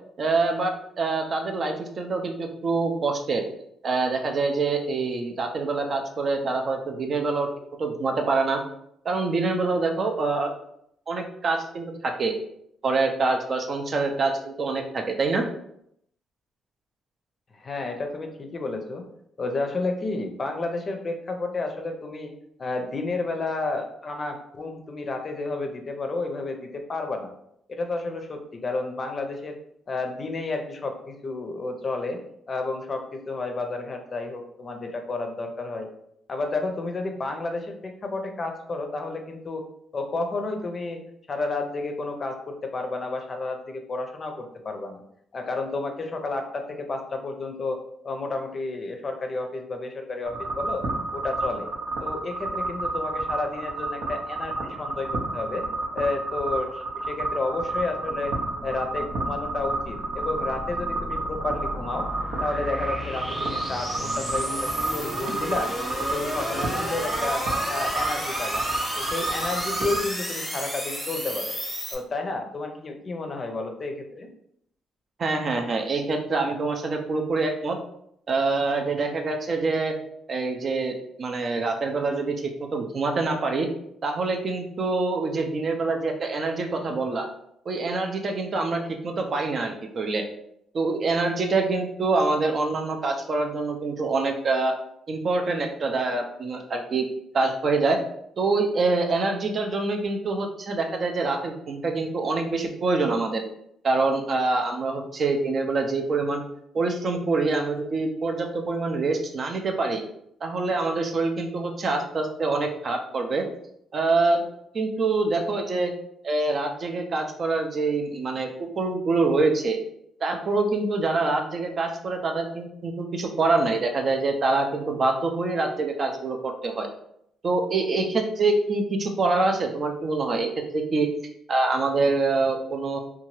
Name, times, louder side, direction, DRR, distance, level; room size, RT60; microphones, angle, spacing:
voice 1, 0.2-3.4 3.8-7.5 7.8-8.6 9.0-10.5 11.1-12.3 12.8-15.5 75.2-77.8 78.3-79.9 80.3-83.7 84.0-87.3 87.7-90.3 90.7-94.8 95.1-97.1 97.3-98.0 98.4-103.4 103.8-106.4 106.7-110.0 110.4-113.4 113.9-114.4 114.7-115.9 116.2-118.5 118.8-119.8 120.2-126.9 127.4-131.1 131.5-133.0, right 3 dB, 45° right, 4 dB, 0.4 m, -25 dB
voice 2, 17.5-19.0 19.4-22.3 22.6-27.3 27.7-29.6 29.9-32.2 32.5-35.9 36.3-39.6 39.9-41.0 41.3-45.0 45.3-47.8 48.0-50.8 51.1-51.7 52.0-55.6 55.9-58.3 58.6-62.1 62.4-65.7 66.0-67.4 67.7-68.7 68.9-71.5 71.9-74.3, left 3 dB, 40° left, 4 dB, 0.5 m, -31 dB
sound 1, 50.2-70.0, right 2 dB, 85° right, 0.6 m, -31 dB
sound 2, 58.1-71.9, equal, ahead, 0.8 m, -33 dB
2.8 x 2.3 x 3.0 m, 0.73 s
cardioid pair, 90°, 0 cm